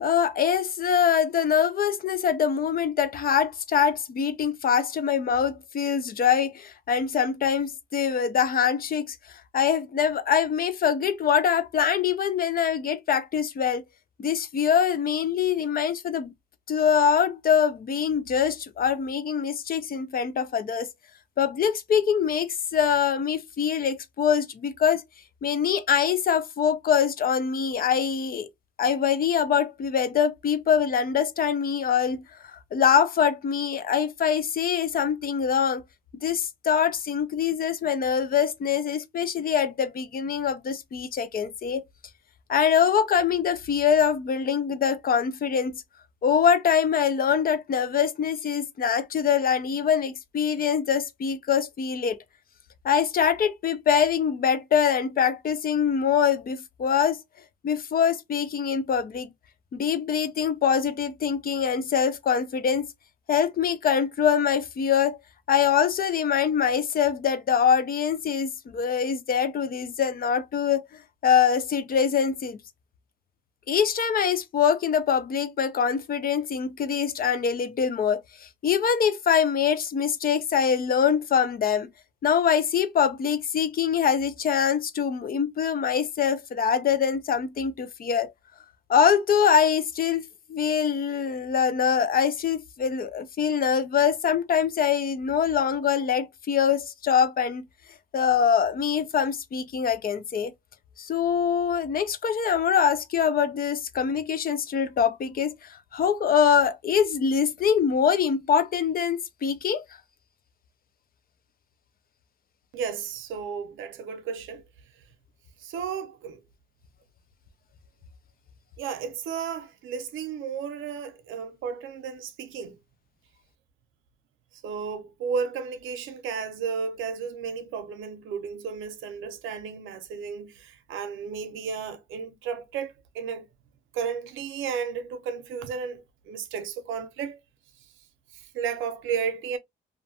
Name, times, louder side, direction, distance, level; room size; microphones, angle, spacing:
voice 1, 0.0-9.2 9.5-13.8 14.2-16.3 16.7-20.9 21.4-25.0 25.4-28.5 28.8-35.8 36.2-41.8 42.5-45.8 46.2-52.2 52.8-57.2 57.6-59.3 59.7-62.9 63.3-65.2 65.5-70.8 71.2-72.6 73.7-81.9 82.2-88.3 88.9-97.6 98.1-100.5 101.0-109.8, left 7 dB, 45° left, 0.5 m, -24 dB
voice 2, 112.7-114.6 115.6-116.4 118.8-122.8 124.6-133.4 133.9-137.4 138.3-139.6, right 6 dB, 80° right, 0.6 m, -33 dB
2.5 x 2.3 x 2.7 m
cardioid pair, 90°, 20 cm